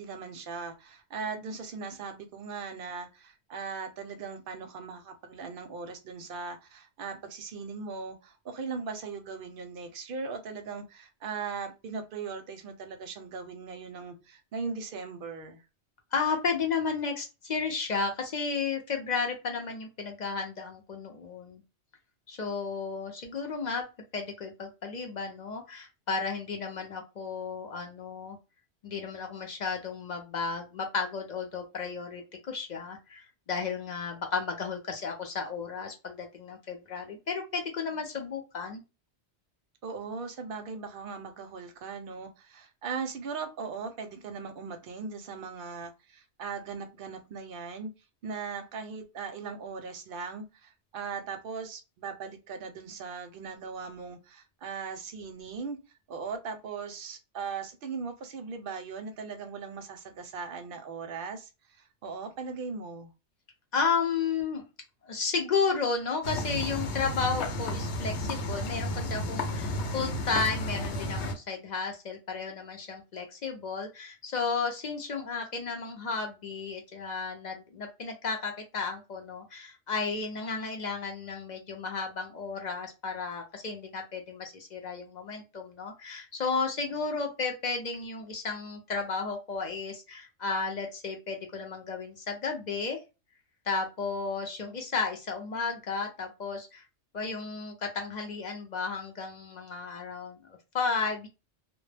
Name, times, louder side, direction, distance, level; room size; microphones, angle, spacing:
voice 1, 0.0-15.6 39.8-47.9 48.2-55.8 56.1-61.5 61.8-63.1, right 5 dB, 60° right, 0.7 m, -39 dB
voice 2, 16.1-21.6 22.3-23.9 24.1-28.4 28.8-38.8 63.7-64.6 65.0-93.0 93.7-96.8 97.1-101.3, left 5 dB, 55° left, 0.5 m, -33 dB
sound 1, 66.2-71.3, left 1 dB, 75° left, 0.8 m, -32 dB
2.1 x 2.0 x 3.2 m
omnidirectional pair, 1.2 m